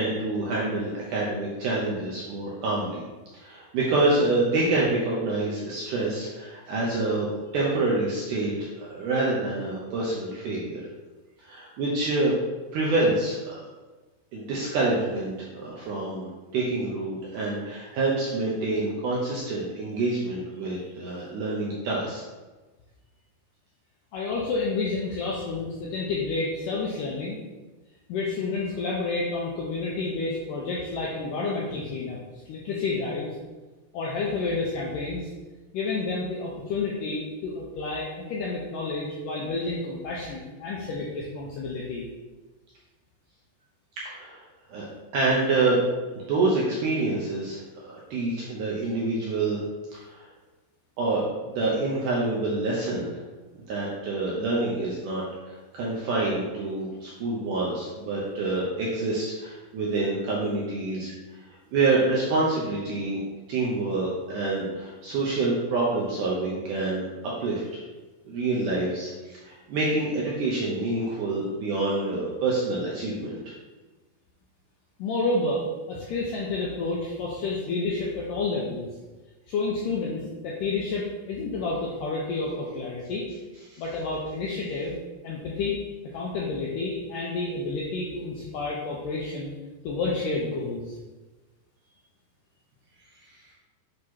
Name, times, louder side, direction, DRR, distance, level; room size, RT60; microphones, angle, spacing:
voice 1, 0.0-3.0 3.3-7.3 7.5-10.9 11.5-12.4 12.7-13.5 14.3-16.3 16.5-22.2 44.1-44.4 44.7-44.9 45.1-45.8 46.2-49.6 49.9-50.3 51.0-53.1 53.7-61.1 61.7-63.2 63.5-67.6 68.3-73.4, right 2 dB, 75° right, -5 dB, 1.9 m, -27 dB
voice 2, 24.1-27.4 28.1-32.2 32.5-33.3 33.9-35.3 35.7-42.1 75.0-78.9 79.5-83.2 83.8-85.7 86.1-89.5 89.8-91.0, left 3 dB, 85° left, -4 dB, 1.9 m, -30 dB
8.2 x 2.9 x 4.7 m, 1.2 s
omnidirectional pair, 4.7 m